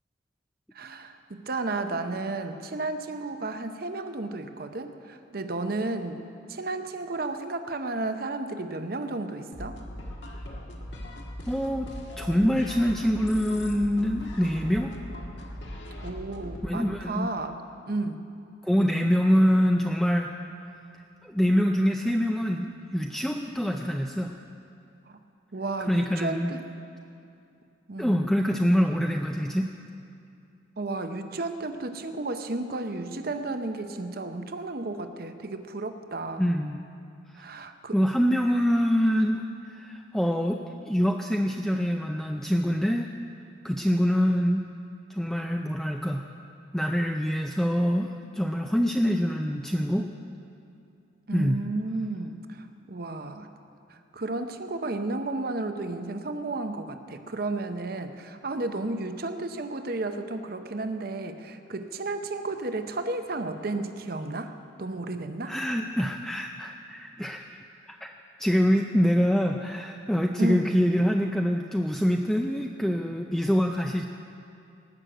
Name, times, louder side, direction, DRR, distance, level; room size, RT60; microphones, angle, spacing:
voice 1, 0.7-6.2 6.5-9.8 16.0-17.6 17.9-18.2 25.1-25.2 25.5-26.6 27.9-28.2 30.8-36.5 37.4-38.0 51.3-53.5 53.9-64.5 64.8-65.5 70.4-70.8, right 2 dB, 50° right, 7 dB, 0.7 m, -33 dB
sound 1, 9.5-17.0, left 1 dB, 65° left, 1.5 m, -39 dB
voice 2, 11.5-11.9 12.2-14.9 16.6-17.3 18.6-20.3 21.2-24.3 25.9-26.5 28.0-29.7 36.4-36.8 37.3-37.4 37.9-43.1 43.6-44.7 45.1-46.2 46.7-50.1 51.3-51.6 65.5-74.0, equal, ahead, 2 dB, 0.4 m, -25 dB
19.0 x 6.4 x 7.8 m, 2.5 s
head